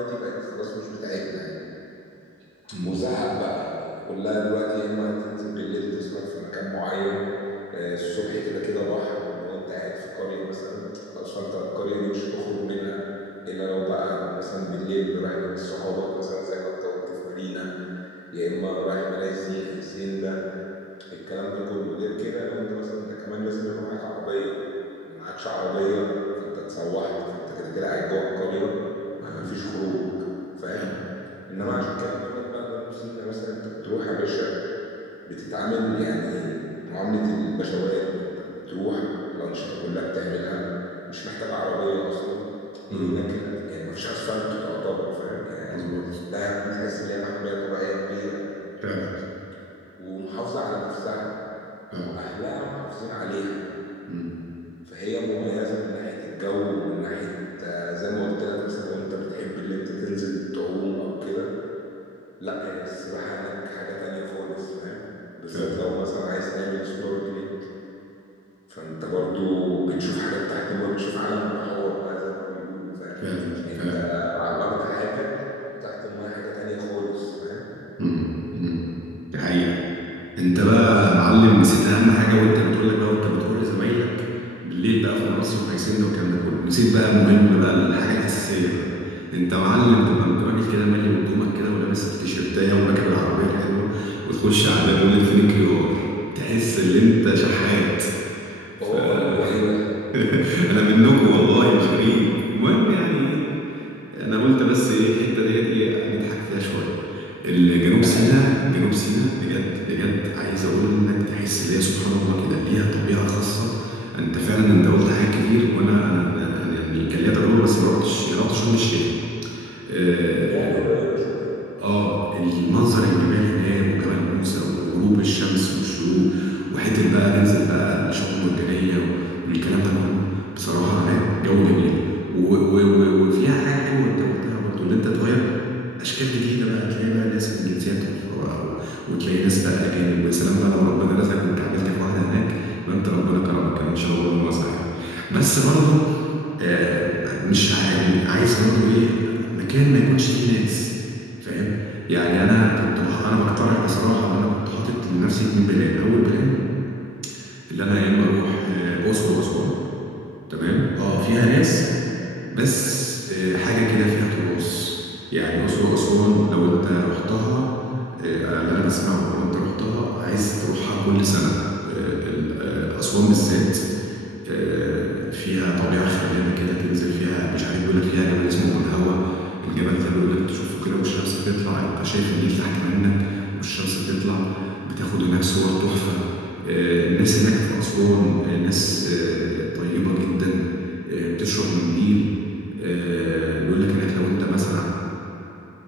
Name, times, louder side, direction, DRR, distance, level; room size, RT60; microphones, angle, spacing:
voice 1, 0.0-1.6 2.6-7.2 7.4-10.8 11.1-13.0 13.5-20.7 21.3-24.5 25.1-26.0 26.4-28.7 29.2-30.0 30.6-30.8 31.5-34.5 35.3-36.5 36.9-39.0 39.3-42.4 42.9-45.9 46.3-48.4 50.0-51.3 52.0-53.6 54.9-57.3 57.6-61.5 62.4-65.0 65.4-67.5 68.7-73.2 73.6-75.3 75.8-77.6 98.8-99.8 108.0-108.3 120.5-121.5 161.6-162.0, equal, 30° left, -6 dB, 1.3 m, -28 dB
voice 2, 45.7-46.1 48.8-49.1 51.9-52.1 54.1-54.4 65.5-65.7 73.2-74.0 78.0-78.8 79.3-79.8 80.4-84.1 84.6-96.1 96.3-98.1 98.4-99.4 100.1-103.5 104.1-119.1 119.5-120.8 121.8-135.5 136.0-146.3 146.6-150.9 151.4-156.6 157.3-159.8 160.5-161.8 162.5-164.9 165.3-167.7 168.2-171.6 171.8-174.2 174.4-190.7 191.1-192.3 192.8-194.8, equal, 70° right, -3 dB, 1.1 m, -20 dB
8.5 x 3.9 x 5.1 m, 2.8 s
head